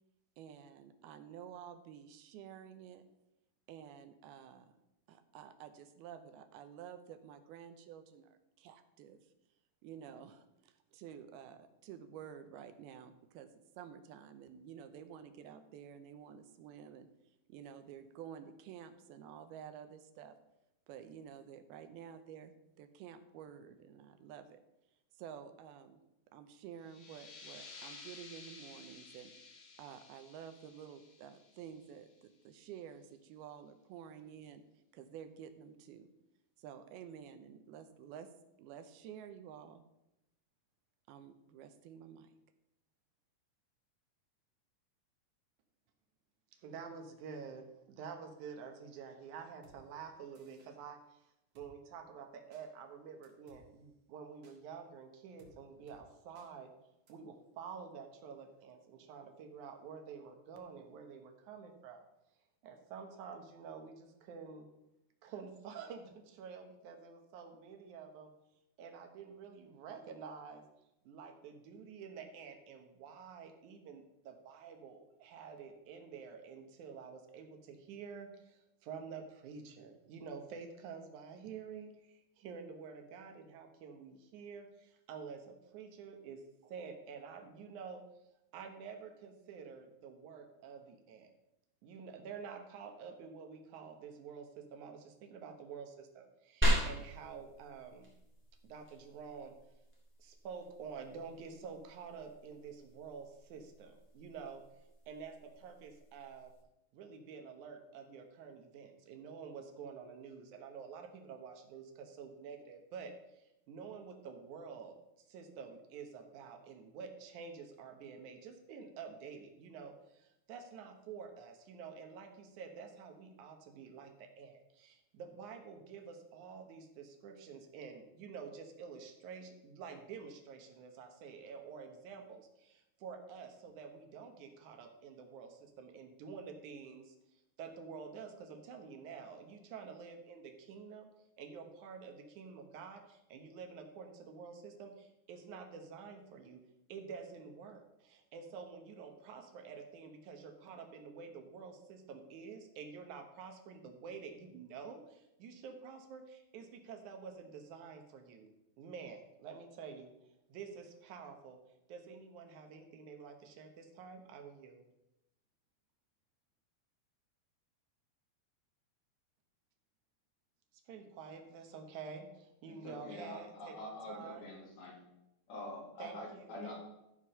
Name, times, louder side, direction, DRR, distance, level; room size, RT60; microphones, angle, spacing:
voice 1, 0.4-3.0 3.7-4.7 5.1-9.2 9.8-17.1 17.5-20.4 20.9-24.6 25.2-26.0 26.3-29.3 29.8-34.6 34.9-36.1 36.6-38.3 38.6-39.8 41.1-42.3, right 8 dB, 80° right, 9 dB, 2.6 m, -51 dB
sound 1, 26.8-32.2, left 4 dB, 50° left, 1.9 m, -54 dB
voice 2, 46.6-51.2 51.6-56.7 57.1-62.1 62.6-64.7 65.2-68.3 68.8-70.6 71.1-88.0 88.5-91.3 91.8-98.1 98.6-99.6 100.2-104.6 105.1-106.5 106.9-114.9 115.3-141.1 141.4-146.6 146.9-160.1 160.5-161.6 161.9-164.9 170.9-174.5 176.0-176.8, right 6 dB, 65° right, 4 dB, 2.1 m, -49 dB
Drum kit, 49.6-49.8 50.4-50.7 51.6-51.7 52.5-52.6 53.2-53.6 54.4-54.6 55.4-55.5 55.9-56.0 56.4-56.5 57.1-57.2, equal, 50° right, 1.7 m, -63 dB
sound 2, 96.6-106.6, right 1 dB, 5° right, 0.9 m, -39 dB
voice 3, 172.7-175.0 175.5-176.8, left 2 dB, 75° left, -2 dB, 4.3 m, -46 dB
13.5 x 4.7 x 5.6 m, 0.89 s
omnidirectional pair, 4.5 m